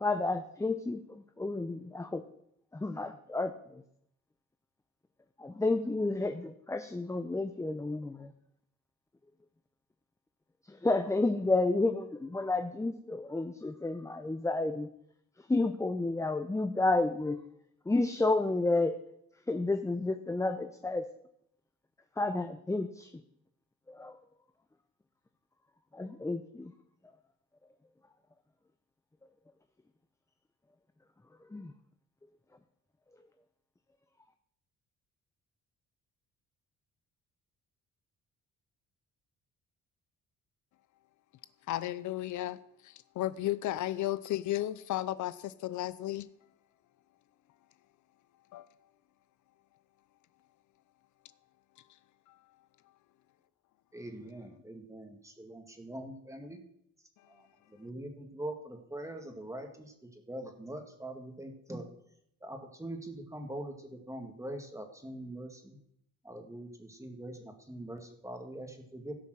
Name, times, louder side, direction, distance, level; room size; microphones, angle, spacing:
voice 1, 0.0-2.2 2.7-3.8 5.4-8.3 10.7-14.9 15.4-17.4 17.9-18.9 19.5-21.1 22.2-23.1 23.9-24.2 25.9-26.7 31.5-31.7, left 2 dB, 10° left, 0.7 m, -31 dB
voice 2, 41.7-46.3 48.5-48.7, left 14 dB, 75° left, 0.6 m, -34 dB
voice 3, 53.9-56.6 57.3-61.9 62.4-65.8 66.2-69.1, right 1 dB, 10° right, 2.1 m, -43 dB
16.5 x 5.6 x 6.3 m
cardioid pair, 90°, 30 cm